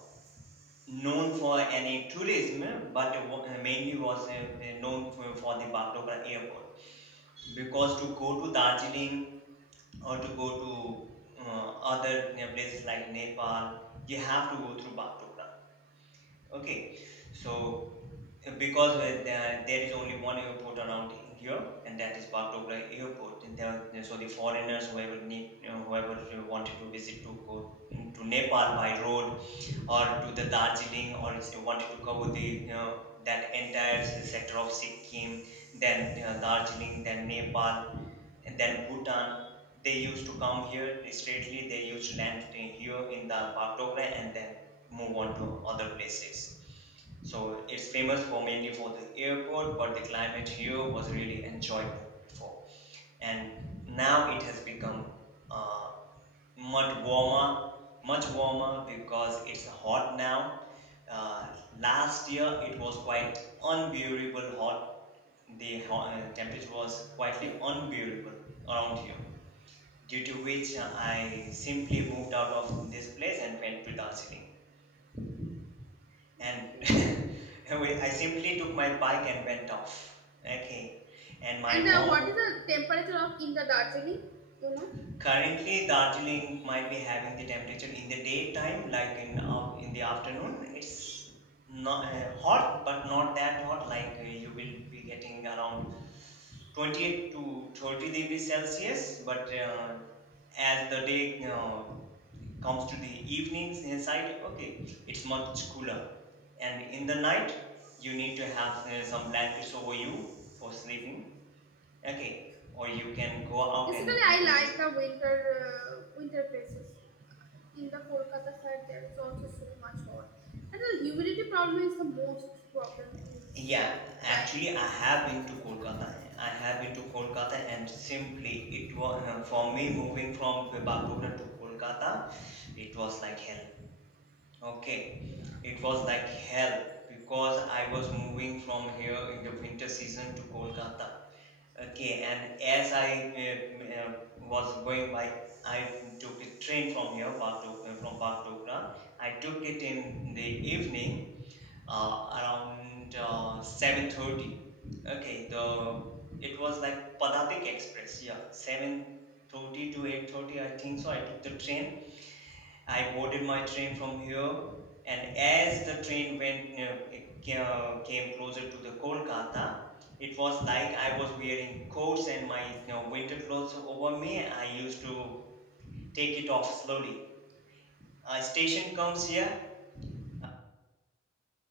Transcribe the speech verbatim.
known for any tourism, but uh, mainly was uh, uh, known for, for the Bagdogra airport. Because to go to Darjeeling or to go to uh, other you know, places like Nepal, you have to go through Bagdogra. Okay, so uh, because uh, there, there is only one airport around here, and that is Bagdogra Airport. And there, so the foreigners, whoever need, you know, whoever wanted to visit to go to Nepal by road or to the Darjeeling, or if you wanted to cover the you know, that entire sector of Sikkim, then you know, Darjeeling, then Nepal, and then Bhutan. They used to come here straightly. They used to land in here in the Bagdogra and then move on to other places. So it's famous for mainly for the airport, but the climate here was really enjoyable before, and now it has become uh, much warmer, much warmer because it's hot now. Uh, Last year it was quite unbearable hot. The ho- uh, temperature was quite unbearable around here, due to which uh, I simply moved out of this place and went to Darjeeling. And anyway, I simply took my bike and went off. Okay, and my And uh, what is mom. the temperature of in the Darjeeling? You know? Currently, Darjeeling might be having the temperature in the daytime, like in uh, in the afternoon. It's not uh, hot, but not that hot. Like uh, you will be getting around twenty-eight to thirty degrees Celsius. But uh, as the day uh, comes to the evenings inside, okay, it's much cooler. And in the night, you need to have uh, some blankets over you for sleeping. Okay, or you can go out Basically, and I go like the winter uh, winter places. In the Kolkata side, there is also so much hot, and the humidity problem is the most problem in this Yeah, side. actually, I have been to Kolkata. I have been to Kolkata, and simply it was uh, for me moving from Bagdogra to Kolkata. It was like hell. Okay, it was like hell because I was moving from here in the winter season to Kolkata. Okay, and as I uh, uh, was going by, I took a train from here, Bagdogra, from Bagdogra. I took it in the evening, uh, around uh, seven thirty. Okay, the it was like Padatik Express. Yeah, seven thirty to eight thirty, I think so. I took the train. I boarded my train from here, and as the train went uh, it ca- uh, came closer to the Kolkata, it was like I was wearing coats and my you know, winter clothes over me. I used to take it off slowly. A station comes here.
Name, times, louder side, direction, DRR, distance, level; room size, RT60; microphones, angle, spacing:
voice 1, 0.9-9.2 9.9-11.0 11.3-15.5 16.5-17.7 18.1-27.6 27.9-32.9 33.3-38.0 38.4-39.5 39.8-44.5 44.9-46.9 47.2-52.0 52.3-55.1 55.5-55.9 56.6-57.5 58.0-60.5 60.7-63.3 63.6-64.8 65.5-68.3 68.6-69.3 69.7-69.8 70.1-74.4 75.1-75.6 76.4-82.2 84.8-91.2 91.7-100.0 100.5-102.0 102.3-106.0 106.6-107.4 108.0-110.2 110.6-111.2 112.0-112.3 112.7-114.3 119.3-119.5 119.9-120.0 120.5-120.6 121.1-121.2 123.1-123.9 124.2-133.6 134.6-136.8 137.1-141.5 141.8-145.3 145.6-151.2 151.5-154.6 154.8-156.0 156.3-156.9 157.2-159.0 159.5-164.6 165.0-169.7 170.2-175.3 175.8-177.2 178.2-179.6 179.9-180.5, right 2 dB, 30° right, 0 dB, 1.8 m, -34 dB
voice 2, 81.7-84.2 84.6-84.9 91.0-91.2 96.6-96.7 114.1-116.6 117.8-119.3 119.6-120.2 120.7-122.4 122.7-123.4 124.3-124.5, right 5 dB, 50° right, 6 dB, 0.4 m, -31 dB
7.0 x 4.8 x 5.5 m, 1.1 s
head